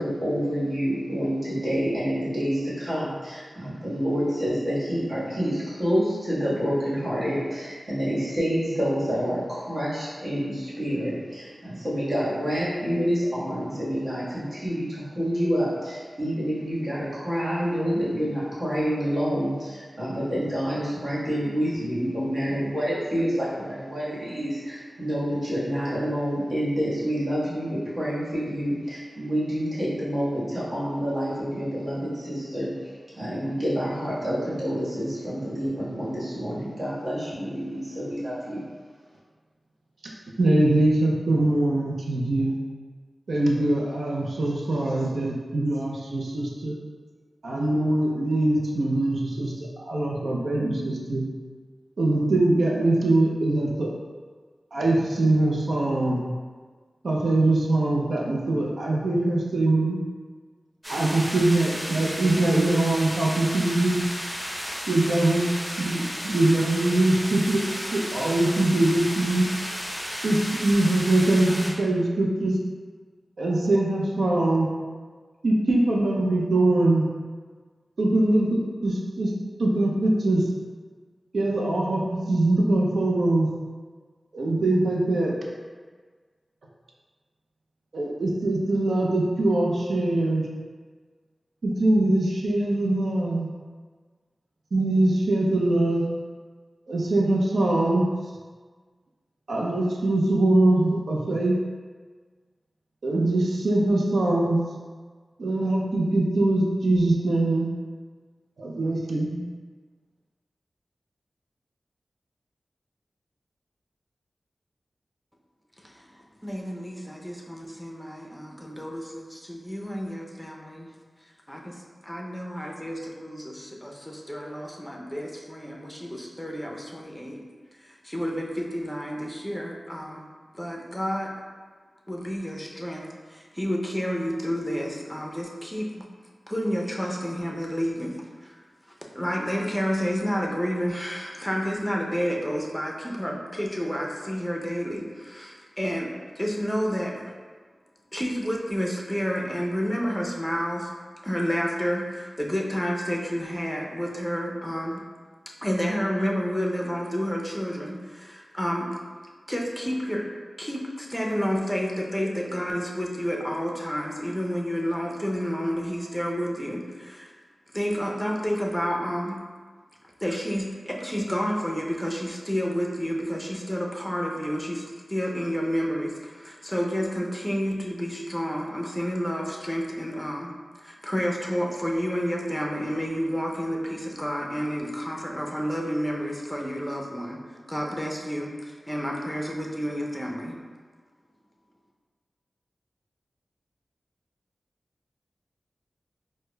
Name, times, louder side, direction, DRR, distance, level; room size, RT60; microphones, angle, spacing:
voice 1, 0.0-32.7 33.2-38.6, equal, 65° right, -10 dB, 1.4 m, -28 dB
voice 2, 40.4-42.6 43.3-46.8 47.4-51.3 52.0-53.9 54.7-56.2 57.0-60.0 60.9-64.0 64.9-65.5 65.8-67.6 67.9-69.5 70.2-72.6 73.4-74.7 75.4-77.1 78.0-79.3 79.6-80.4 81.3-83.5 84.3-85.4 87.9-90.5 91.6-93.5 94.7-96.1 96.9-98.1 99.5-101.6 103.0-104.6 105.4-107.7 108.6-109.4, right 2 dB, 85° right, -2 dB, 0.5 m, -22 dB
sound 1, 60.8-71.7, equal, 10° right, 0.9 m, -33 dB
voice 3, 115.8-120.9 121.5-121.8 122.0-127.4 127.8-130.3 130.5-131.3 132.1-136.1 136.5-138.2 138.4-138.6 139.1-147.3 148.1-150.9 151.2-155.0 155.6-158.9 159.5-160.3 160.6-167.3 167.7-169.4 170.0-180.5 180.8-187.4 187.7-190.5, equal, 5° left, -1 dB, 0.5 m, -30 dB
4.7 x 2.1 x 2.2 m, 1.5 s
cardioid pair, 50°, 0 cm